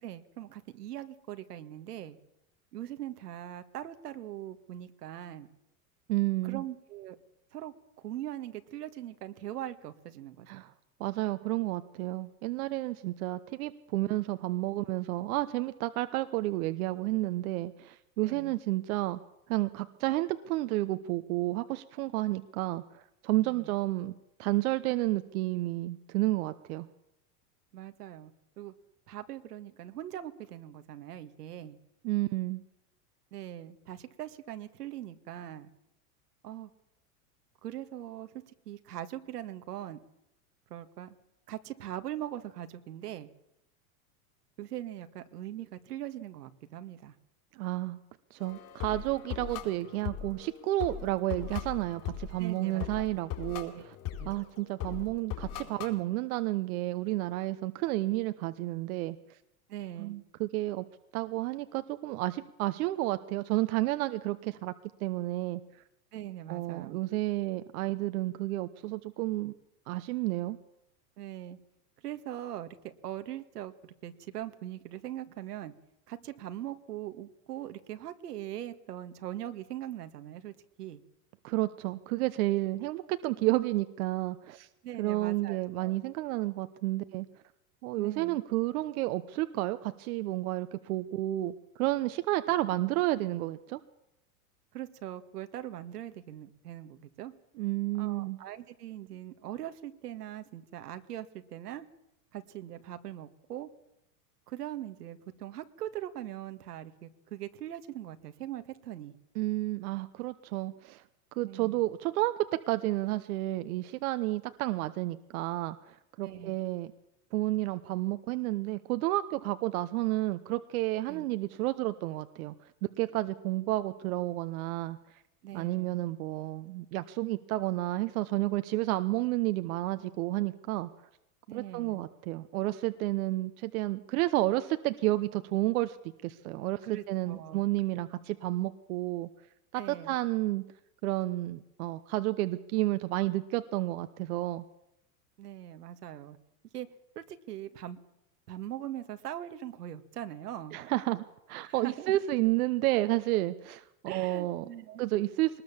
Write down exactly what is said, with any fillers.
네. 그럼 같은 이야깃거리가 있는데 요새는 다 따로따로 보니깐 음. 그런 게 서로 공유하는 게 틀려지니깐 대화할 게 없어지는 거죠. 맞아요. 그런 것 같아요. 옛날에는 진짜 티비 보면서 밥 먹으면서 "아 재밌다." 깔깔거리고 얘기하고 했는데 요새는 네. 진짜 그냥 각자 핸드폰 들고 보고 하고 싶은 거 하니까 네. 점점점 단절되는 느낌이 드는 것 같아요. 맞아요. 그리고 밥을 그러니까는 혼자 먹게 되는 거잖아요 이게. 음. 네. 다 식사 시간이 틀리니까 어 그래서 솔직히 가족이라는 건 그럴까? 같이 밥을 먹어서 가족인데 요새는 약간 의미가 틀려지는 것 같기도 합니다. 아 그쵸. 가족이라고도 얘기하고 식구라고 얘기하잖아요 같이 밥 네네. 먹는 맞아요. 사이라고. 네. 아 진짜 밥 먹는 같이 밥을 먹는다는 게 우리나라에선 큰 의미를 가지는데 아 네. 그게 없다고 하니까 쪼금 아쉽 아쉬운 것 같아요. 저는 당연하게 그렇게 자랐기 때문에 네네. 어 맞아요. 요새 아이들은 그게 없어서 쪼끔 아쉽네요. 네. 그래서 이렇게 어릴 적 이렇게 집안 분위기를 생각하면 같이 밥 먹고 웃고 이렇게 화기애애했던 저녁이 생각나잖아요 솔직히. 그렇죠. 그게 제일 행복했던 기억이니까 네네. 그런 게 맞아요. 많이 생각나는 것 같은데 어 네. 요새는 그런 게 없을까요? 같이 뭔가 이렇게 보고 그런 시간을 따로 만들어야 되는 거겠죠? 그렇죠. 그걸 따로 만들어야 되겠는 되는 거겠죠? 어 음. 아이들이 인젠 어렸을 때나 진짜 아기였을 때나 같이 인제 밥을 먹고 그다음에 인제 보통 학교 들어가면 다 이렇게 그게 틀려지는 것 같아요 생활 패턴이. 음 아 그렇죠. 그 네. 저도 초등학교 때까지는 사실 이 시간이 딱딱 맞으니까 네. 그렇게 부모님이랑 밥 먹고 했는데 고등학교 가고 나서는 그렇게 네. 하는 일이 줄어들었던 것 같아요. 늦게까지 공부하고 들어오거나 네. 아니면은 뭐 약속이 있다거나 해서 저녁을 집에서 안 먹는 일이 많아지고 하니까 그랬던 것 네. 같아요. 어렸을 때는 최대한 그래서 어렸을 때 기억이 더 좋은 걸 수도 있겠어요. 어렸을 때는 그렇죠. 부모님이랑 같이 밥 먹고 네. 따뜻한 그런 어 가족의 느낌을 더 많이 느꼈던 것 같아서 네. 맞아요. 이게 솔직히 밥 밥 먹으면서 싸울 일은 거의 없잖아요. 어 있을 수 있는데 사실 어 네. 그죠. 있을 수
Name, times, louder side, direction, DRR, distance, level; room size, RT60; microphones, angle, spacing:
voice 1, 0.0-2.2 2.7-5.5 6.4-7.2 7.5-10.6 18.2-18.6 23.4-23.7 27.7-28.7 29.1-31.8 33.3-35.7 36.4-36.7 37.6-40.0 40.7-41.1 41.5-43.3 44.6-47.1 52.4-53.0 53.7-53.9 54.2-54.3 59.7-60.2 66.1-67.0 71.2-71.6 72.0-75.7 76.1-81.0 84.8-86.0 88.0-88.4 94.7-97.3 98.0-101.9 102.3-103.7 104.5-109.1 111.4-111.8 116.2-116.6 121.1-121.3 125.4-125.9 131.5-132.0 136.8-137.6 139.8-140.2 145.4-146.4 146.7-146.9 147.2-148.0 148.5-150.8 151.6-152.2 154.1-155.0, right 12 dB, 85° right, 9 dB, 1.7 m, -41 dB
voice 2, 6.1-6.6 10.5-10.7 11.0-19.2 19.5-22.8 23.2-24.1 24.4-26.9 32.0-32.6 47.5-48.0 48.3-53.7 54.3-59.2 60.0-60.8 61.1-64.7 65.0-65.6 66.5-69.5 69.9-70.6 81.4-84.7 85.0-87.3 87.8-93.8 97.6-98.4 109.4-111.0 111.3-112.3 112.7-116.9 117.3-122.5 123.0-125.0 125.5-130.9 131.5-136.0 136.2-139.3 139.7-140.6 141.0-144.6 150.7-154.6 155.0-155.6, right 17 dB, 65° right, 11 dB, 1.0 m, -31 dB
sound 1, 48.4-56.0, left 10 dB, 50° left, 4.6 m, -40 dB
21.5 x 19.5 x 7.3 m, 0.85 s
supercardioid pair, 115°, 46 cm